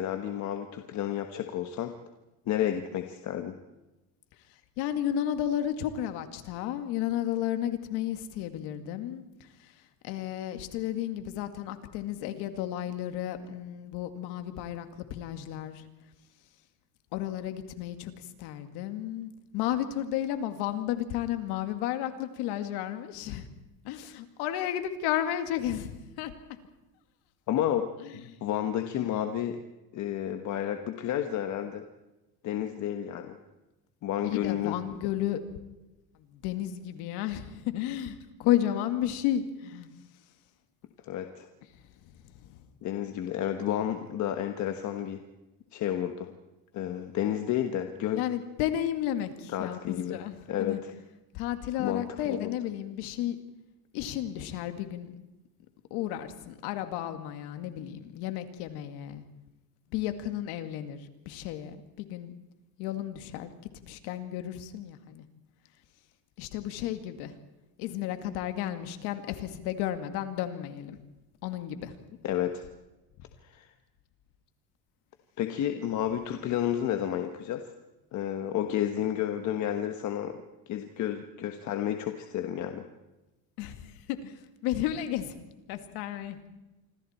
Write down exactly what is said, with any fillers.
Mesela bir mavi tur planı yapacak olsan nereye gitmek isterdin? Yani Yunan adaları çok revaçta. Yunan adalarına gitmeyi isteyebilirdim. Ee, işte dediğin gibi zaten Akdeniz, Ege dolayları, bu mavi bayraklı plajlar, oralara gitmeyi çok isterdim. Mavi tur değil ama Van'da bir tane mavi bayraklı plaj varmış. Oraya gidip görmeyi çok isterdim. Ama Van'daki mavi e, bayraklı plaj da herhalde deniz değil yani. Van İyi de Gölü'nün Van Gölü deniz gibi yani. Kocaman bir şey. evet deniz gibi. Evet, Van da enteresan bir şey olurdu. E, deniz değil de göl Yani deneyimlemek tatili gibi. yalnızca. Hani Evet, tatil olarak mantıklı değil de ne olurdu. bileyim bir şey, işin düşer bir gün uğrarsın araba almaya, ne bileyim yemek yemeye, bir yakının evlenir bir şeye, bir gün yolun düşer, gitmişken görürsün ya hani. İşte bu şey gibi, İzmir'e kadar gelmişken Efes'i de görmeden dönmeyelim. Onun gibi. Evet. Peki mavi tur planımızı ne zaman yapacağız? Ee, o gezdiğim, gördüğüm yerleri sana gezip gö- göstermeyi çok isterim yani. Benimle gezin, göstermeyi.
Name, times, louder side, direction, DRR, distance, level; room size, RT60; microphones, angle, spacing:
voice 1, 0.0-1.9 2.5-3.6 27.5-27.9 28.4-29.6 29.9-31.8 32.4-33.4 34.0-34.8 41.1-41.5 42.8-45.2 45.7-46.3 46.7-48.2 49.5-50.2 50.5-50.9 51.8-52.5 72.2-72.6 73.4-73.7 75.4-77.7 78.1-80.4 80.7-82.8, left 11 dB, 45° left, 6 dB, 1.3 m, -31 dB
voice 2, 4.5-15.9 17.1-23.5 23.8-26.3 28.0-28.4 34.2-35.4 36.3-39.9 41.7-41.8 42.2-42.7 48.1-50.8 51.3-53.4 53.9-55.1 55.9-59.3 59.9-62.3 62.8-65.2 66.4-67.3 67.8-71.0 71.4-72.0 83.6-85.4 85.7-86.4, left 11 dB, 75° left, 8 dB, 2.2 m, -33 dB
27.0 x 25.5 x 4.4 m, 1.0 s
cardioid pair, 160°, 39 cm